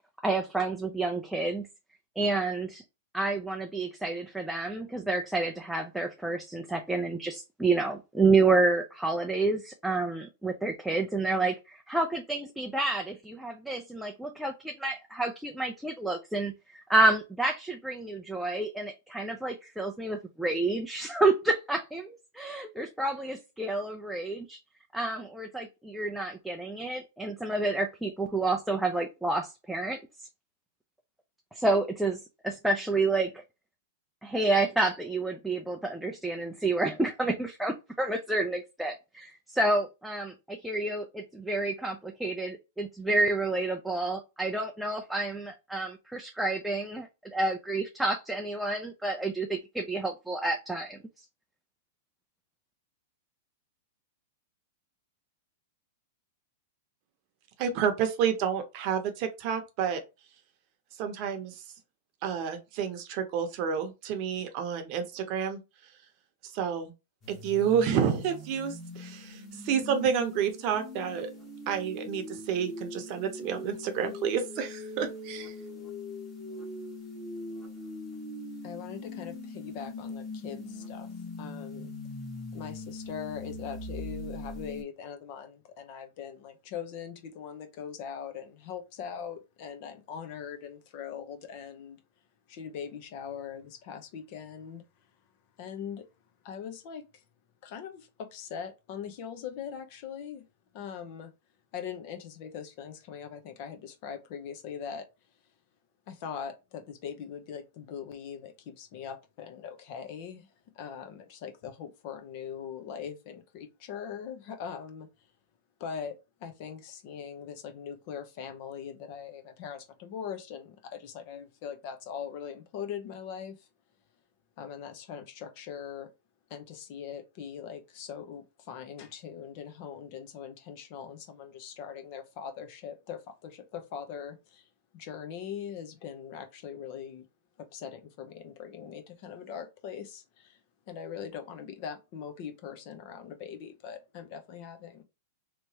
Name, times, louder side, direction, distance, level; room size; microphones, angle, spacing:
voice 1, 0.2-1.7 2.2-2.8 3.1-24.6 24.9-30.0 31.5-32.2 32.4-33.4 34.2-51.0, right 2 dB, 5° right, 0.4 m, -29 dB
voice 2, 57.6-60.0 61.0-61.5 62.2-65.6 66.5-66.9 67.3-71.3 71.7-75.5, right 7 dB, 45° right, 0.8 m, -30 dB
sound 1, 67.2-84.8, left 2 dB, 20° left, 1.2 m, -41 dB
voice 3, 78.6-81.1 81.4-81.9 82.5-92.0 92.5-94.8 95.6-96.1 96.4-97.2 97.6-100.4 100.7-101.3 101.7-105.1 106.1-115.1 115.8-123.7 124.6-126.1 126.5-134.7 134.9-137.3 137.6-140.6 140.9-145.0, left 7 dB, 50° left, 0.7 m, -41 dB
3.3 x 3.0 x 2.8 m
hypercardioid pair, 140°, 0 cm